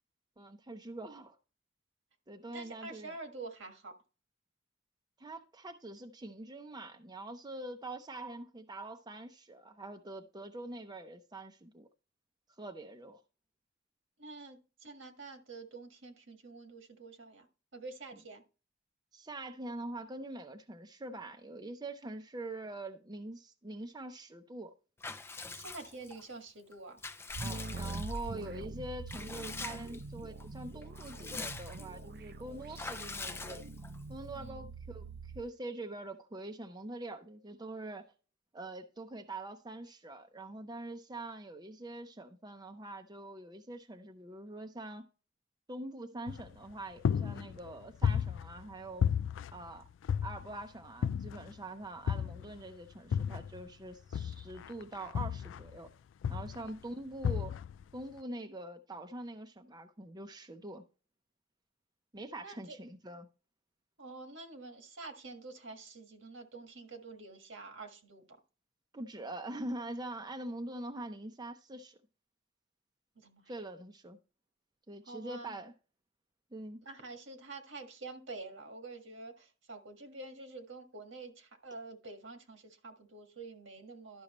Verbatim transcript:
嗯，太热了。对，冬但是天家这边。二十二度还好。它它只是平均嘛，你要是到夏天可以达到三十，还有德德州那边儿也三十度，特别热。那加拿大的冬天平均温度是多少呀？哦，不是夏天。夏天的话，根据每个城市吧，有一些城市零零上十度。夏天零上十度啊？嗯，然后有一些城市夏天就会像东部几个的话，就是多诺附近那些，多诺包括 Q QC 这边的魁省、蒙特利尔这些都是，呃，都可以达到三十。然后，但是像有一些省份的话，就有一些城市，比如说像中部三省的话，像那个萨省啊，还有啊、阿尔伯拉省啊，基本上像埃德蒙顿这些城市，它就是十度到二十左右。然后像东部东部那个岛上那个省吧，可能就十度，没法穿那这裙子。哦，那你们夏天都才十几度，那冬天应该都零下二十度吧？不止，像埃德蒙顿的话，零下四十，最我的妈呀！冷的时候，对，直接好吧，把，对，那还是它太偏北了。我感觉法国这边就是跟国内差，呃，北方城市差不多，所以没那么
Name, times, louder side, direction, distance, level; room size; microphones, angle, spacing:
voice 1, 0.4-1.4 2.3-3.1 5.2-11.9 12.6-13.2 19.1-24.7 27.4-33.6 34.1-38.1 38.5-45.0 45.7-49.2 49.5-49.9 50.2-55.9 56.3-57.5 57.9-60.8 62.1-63.3 68.9-72.0 73.5-74.2 74.9-75.7 76.5-76.8, right 2 dB, 20° right, 0.7 m, -44 dB
voice 2, 2.5-3.9 14.2-17.5 17.7-18.4 25.5-27.0 34.3-34.7 56.6-57.0 62.4-62.8 64.0-68.4 73.2-73.6 75.0-75.6 76.9-84.2, right 3 dB, 80° right, 1.7 m, -48 dB
Water / Bathtub (filling or washing) / Liquid, 25.0-26.2 26.7-28.4 29.1-30.0 30.4-30.5 30.8-32.0 32.7-34.0, left 3 dB, 15° left, 0.5 m, -44 dB
sound 1, 27.3-35.4, right 2 dB, 60° right, 0.7 m, -44 dB
sound 2, 46.3-46.7 47.0-48.7 49.0-50.6 51.0-51.6 52.1-53.6 54.1-55.9 56.2-56.7 57.2-57.8, left 7 dB, 80° left, 0.3 m, -33 dB
12.0 x 6.2 x 3.1 m
head